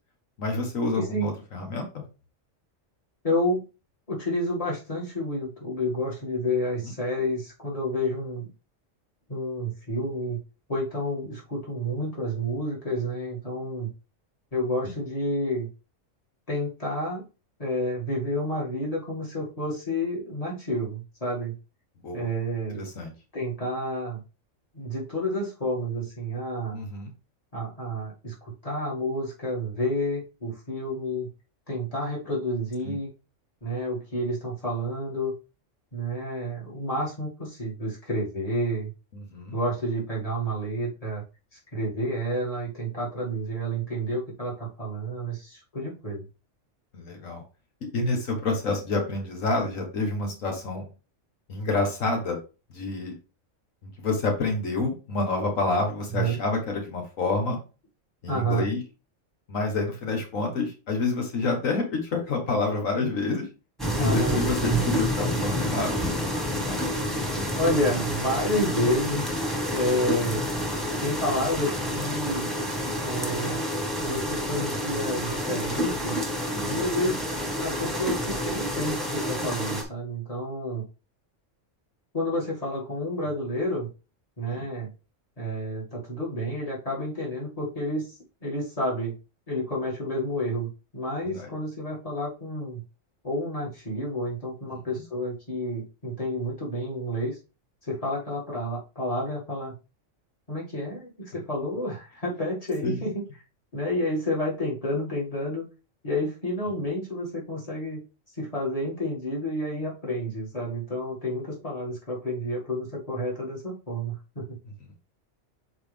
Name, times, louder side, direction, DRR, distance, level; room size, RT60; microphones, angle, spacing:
voice 1, 0.4-2.0 6.8-6.9 14.8-15.0 22.0-22.3 22.7-23.1 26.7-27.1 32.8-33.0 39.1-39.6 46.9-47.4 47.9-50.9 51.5-52.4 52.7-53.1 54.0-57.6 58.2-58.8 59.5-63.5 64.0-66.0 66.5-67.3 76.5-76.9 79.5-79.6 84.5-84.6 91.3-91.5 102.8-103.0, left 3 dB, 85° left, 3 dB, 1.7 m, -28 dB
voice 2, 0.9-1.3 3.2-3.6 4.1-8.5 9.3-10.4 10.7-13.9 14.5-15.7 16.5-17.2 17.6-21.5 22.1-22.8 23.3-24.2 24.7-26.8 27.5-31.3 31.7-33.1 33.6-35.3 35.9-38.9 39.5-41.2 41.7-46.2 56.1-56.4 58.3-58.7 64.0-64.9 67.5-69.4 69.7-70.4 71.0-72.5 73.0-73.6 74.0-76.2 76.7-80.8 82.1-83.9 84.4-84.9 85.4-89.1 89.5-92.8 93.2-97.4 97.8-99.7 100.5-103.2 103.7-105.6 106.0-108.0 108.4-114.4, equal, 30° left, -4 dB, 2.3 m, -30 dB
sound 1, 63.8-79.8, equal, ahead, 1.5 m, -29 dB
6.7 x 4.2 x 3.5 m, 0.32 s
omnidirectional pair, 1.3 m